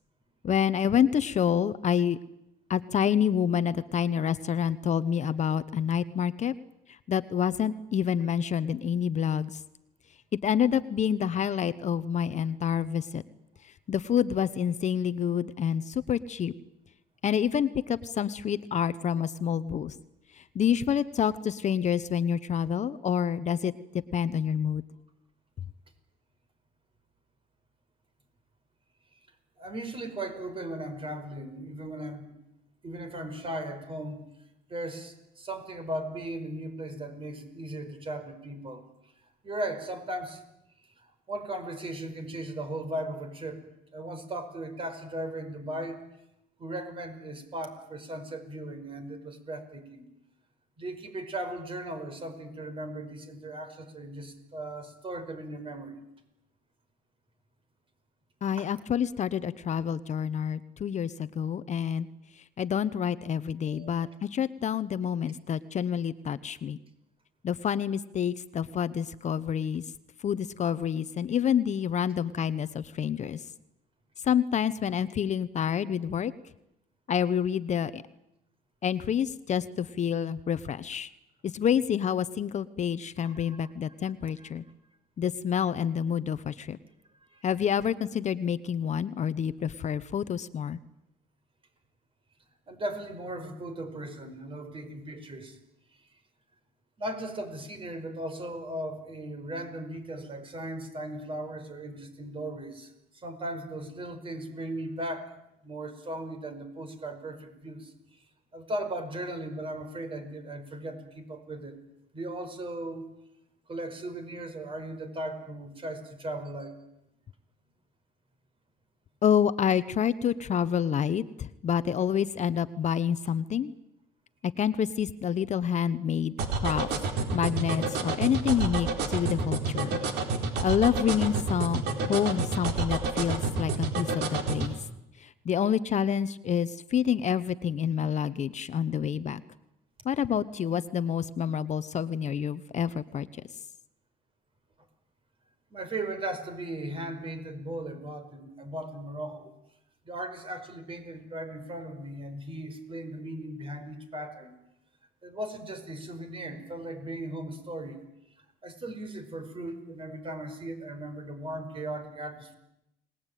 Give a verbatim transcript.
When I went to Seoul, I a tiny woman at a tiny restaurant told me about a night market that wasn't even mentioned in any blogs. It ended up being the highlight of my entire visit. The food was insanely good and super cheap, and I even picked up some street art from a small booth. Do you usually talk to strangers when you travel, or does it depend on your mood? I'm usually quite open when I'm traveling, even when I'm even if I'm shy at home. There's something about being in a new place that makes it easier to chat with people. You're right. Sometimes one conversation can change the whole vibe of a trip. I once talked to a taxi driver in Dubai who recommended a spot for sunset viewing, and it was breathtaking. Do you keep a travel journal or something to remember these interactions, or you just uh, store them in your memory? I actually started a travel journal two years ago, and I don't write every day, but I jot down the moments that genuinely touch me. The funny mistakes, the food discoveries, food discoveries, and even the random kindness of strangers. Sometimes when I'm feeling tired with work, I reread the entries just to feel refreshed. It's crazy how a single page can bring back the temperature, the smell, and the mood of a trip. Have you ever considered making one, or do you prefer photos more? I'm definitely more of a photo person. I love taking pictures, not just of the scenery, but also of a random details like signs, tiny flowers, or interesting doorways. Sometimes those little things bring me back more strongly than the postcard perfect views. I've thought about journaling, but I'm afraid I'd, get, I'd forget to keep up with it. Do you also collect souvenirs, or are you the type who tries to travel light? Oh, I try to travel light, but I always end up buying something. I can't resist the little handmade crafts, magnets, or anything unique to the culture. I love bringing some home something that feels like a piece of the place. The only challenge is fitting everything in my luggage on the way back. What about you? What's the most memorable souvenir you've ever purchased? My favorite has to be a hand painted bowl I bought in, I bought in Morocco. The artist actually painted it right in front of me, and he explained the meaning behind each pattern. It wasn't just a souvenir, it felt like bringing home a story. I still use it for fruit, and every time I see it, I remember the warm, chaotic atmosphere.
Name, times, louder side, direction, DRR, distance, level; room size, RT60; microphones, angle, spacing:
voice 1, 0.4-2.2 2.7-6.5 6.9-9.6 10.4-13.2 13.6-16.5 17.2-19.9 20.3-24.8 58.4-62.1 62.4-66.8 67.4-69.8 70.2-73.4 74.2-76.3 77.1-78.0 78.8-81.1 81.4-84.6 85.2-86.8 87.4-90.8 119.2-123.7 124.4-126.9 127.3-130.0 130.6-134.8 135.2-139.4 140.0-143.3, left 8 dB, 45° left, 14 dB, 0.9 m, -28 dB
voice 2, 29.6-32.3 32.8-34.2 34.7-39.1 39.4-40.4 40.8-43.6 43.9-46.1 46.6-50.1 50.8-56.0 58.6-58.7 63.7-63.9 83.2-84.5 87.3-87.5 92.7-95.6 97.0-105.3 105.6-108.2 108.5-111.8 112.1-113.1 113.7-116.9 145.7-149.5 150.1-154.5 155.2-158.0 158.6-162.5, right 1 dB, 30° right, 9 dB, 5.3 m, -37 dB
sound 1, 126.4-134.7, right 3 dB, 80° right, 4.3 m, -28 dB
29.5 x 20.0 x 9.2 m, 0.85 s
cardioid pair, 110°, 17 cm